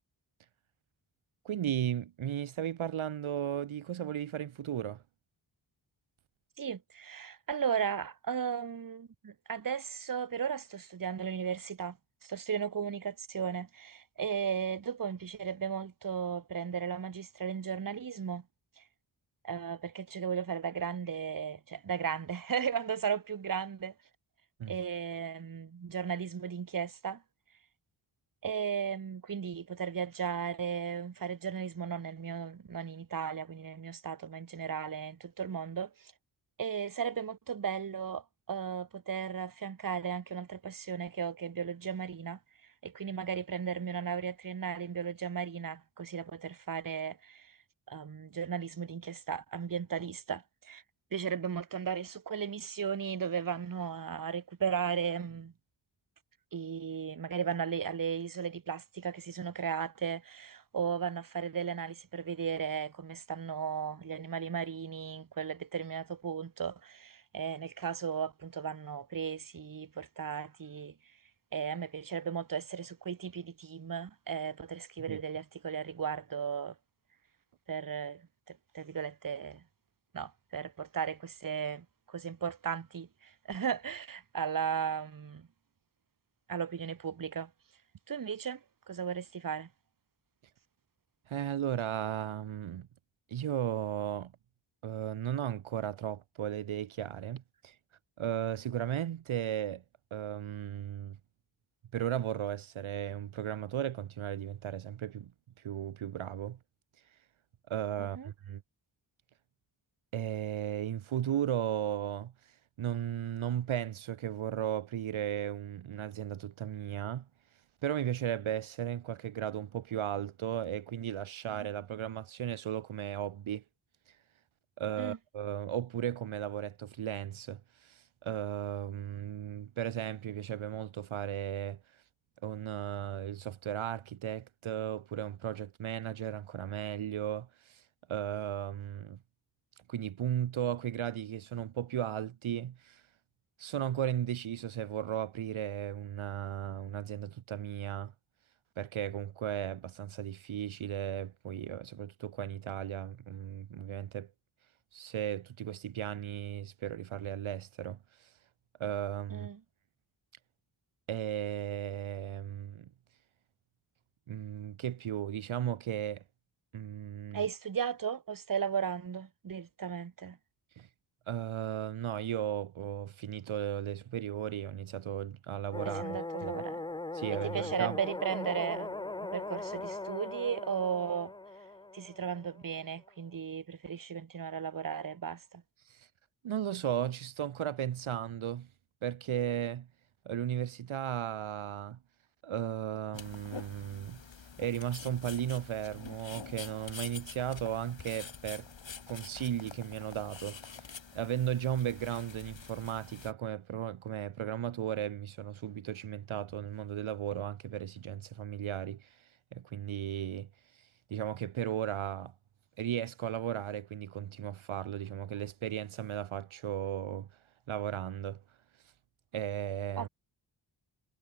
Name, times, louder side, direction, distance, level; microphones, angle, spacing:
voice 1, 1.4-5.0 24.6-24.7 75.1-75.2 91.3-92.9 93.3-94.3 94.8-97.7 98.2-99.8 100.1-101.2 101.9-105.3 105.6-106.6 107.7-108.6 110.1-112.3 112.8-117.3 117.8-123.6 124.8-131.8 132.4-137.8 138.1-139.2 139.9-143.0 143.6-148.1 148.8-154.3 154.9-158.3 158.8-159.5 161.1-162.9 164.3-166.2 166.7-167.4 170.8-170.9 171.3-176.0 176.4-176.6 177.1-178.0 185.9-186.1 186.4-188.7 189.0-189.9 190.3-192.0 192.4-194.2 194.6-198.7 199.1-200.9 201.1-209.1 209.5-210.5 211.1-212.3 212.8-217.3 217.7-218.4 219.3-220.1, right 10 dB, 85° right, 0.8 m, -35 dB
voice 2, 6.6-12.0 12.2-18.4 18.8-18.9 19.4-23.9 24.7-27.2 28.4-36.1 36.6-42.4 42.8-47.6 47.9-50.8 51.1-55.5 56.5-70.9 71.5-76.7 77.7-78.2 78.5-79.6 80.1-85.5 86.5-87.5 88.1-88.6 88.9-89.7 108.0-108.3 125.0-125.2 159.3-159.6 167.3-170.4 175.8-176.8 177.3-178.9 179.3-181.3 181.9-185.6 220.0-220.1, right 7 dB, 45° right, 0.9 m, -35 dB
sound 1, 175.7-182.7, left 2 dB, 10° left, 0.5 m, -40 dB
sound 2, 193.1-203.3, left 6 dB, 70° left, 3.0 m, -47 dB
wide cardioid pair, 65°, 47 cm